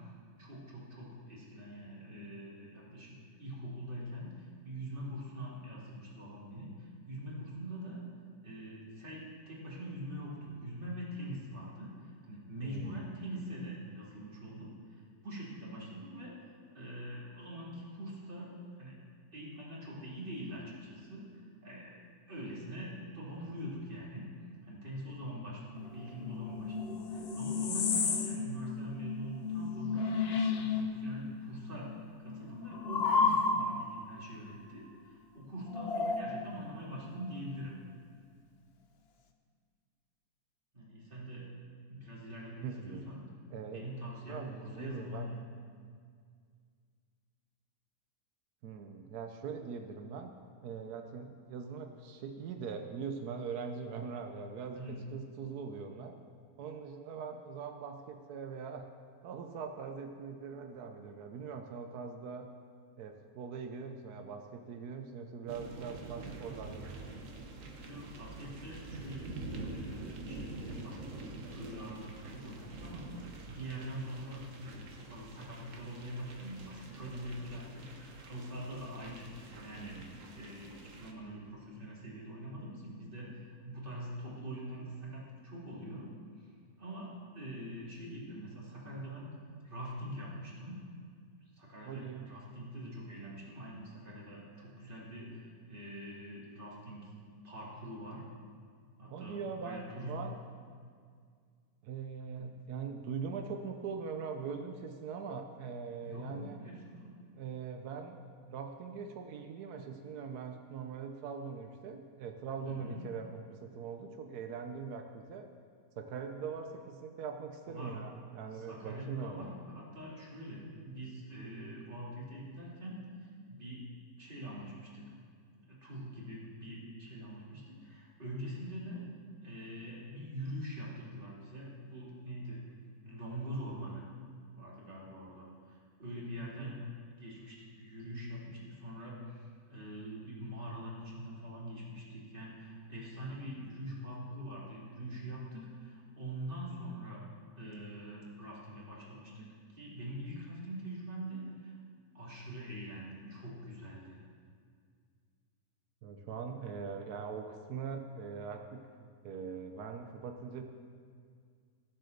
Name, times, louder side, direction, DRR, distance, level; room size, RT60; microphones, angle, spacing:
voice 1, 0.4-8.0 8.4-19.0 19.3-22.0 22.3-24.2 24.6-37.7 40.7-41.6 41.9-43.2 43.6-45.4 54.7-55.0 67.8-86.1 86.4-89.3 89.6-90.9 91.4-97.1 97.4-98.2 99.0-100.2 102.4-102.5 106.0-107.1 112.6-113.0 117.7-118.0 118.5-123.9 124.2-125.1 125.5-129.0 129.4-132.6 133.0-134.0 134.5-136.8 137.1-147.2 147.6-149.5 149.7-151.8 152.1-154.2, equal, 35° right, -6 dB, 3.0 m, -44 dB
voice 2, 12.6-13.0 42.6-43.1 43.5-43.8 44.3-45.3 48.6-50.3 50.6-56.2 56.6-58.9 59.2-62.5 63.0-66.9 79.8-80.3 91.8-92.3 99.1-100.4 101.8-106.6 107.3-115.5 115.9-119.4 136.4-136.7 156.0-160.6, right 6 dB, 90° right, 5 dB, 1.3 m, -42 dB
sound 1, 25.8-31.3 31.6-34.0 35.7-36.7, left 4 dB, 50° left, 0.9 m, -33 dB
sound 2, 65.5-81.1, right 2 dB, 60° right, 1.4 m, -46 dB
14.5 x 7.8 x 6.6 m, 2.1 s
omnidirectional pair, 1.6 m